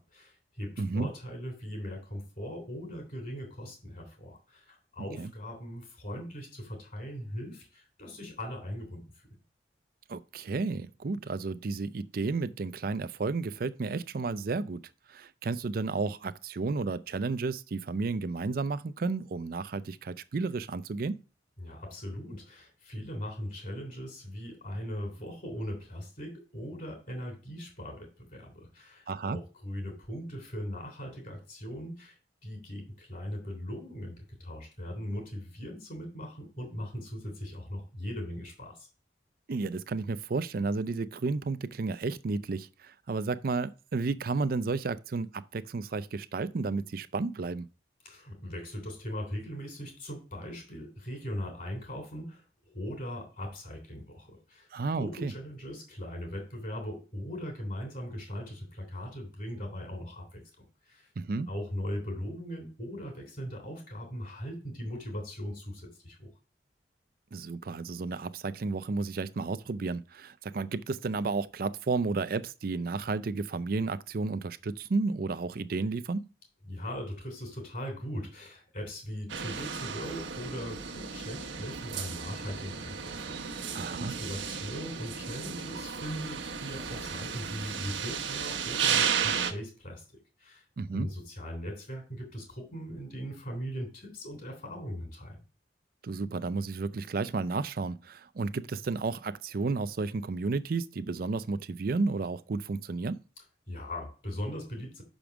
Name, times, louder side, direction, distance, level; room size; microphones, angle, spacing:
voice 1, 0.1-9.2 21.6-32.2 32.4-38.9 48.0-54.7 55.0-60.4 60.8-61.1 61.5-66.3 76.6-90.0 90.4-90.6 90.9-95.4 103.7-105.0, equal, 45° left, 3.2 m, -39 dB
voice 2, 0.8-1.1 5.2-5.3 10.1-14.8 15.1-21.2 29.1-29.4 39.5-47.7 54.7-55.3 61.2-61.5 67.3-76.3 83.7-84.1 90.8-91.1 96.0-103.2, right 3 dB, 50° right, 0.4 m, -32 dB
sound 1, 79.3-89.5, right 7 dB, 90° right, 1.1 m, -34 dB
6.1 x 5.2 x 6.0 m
head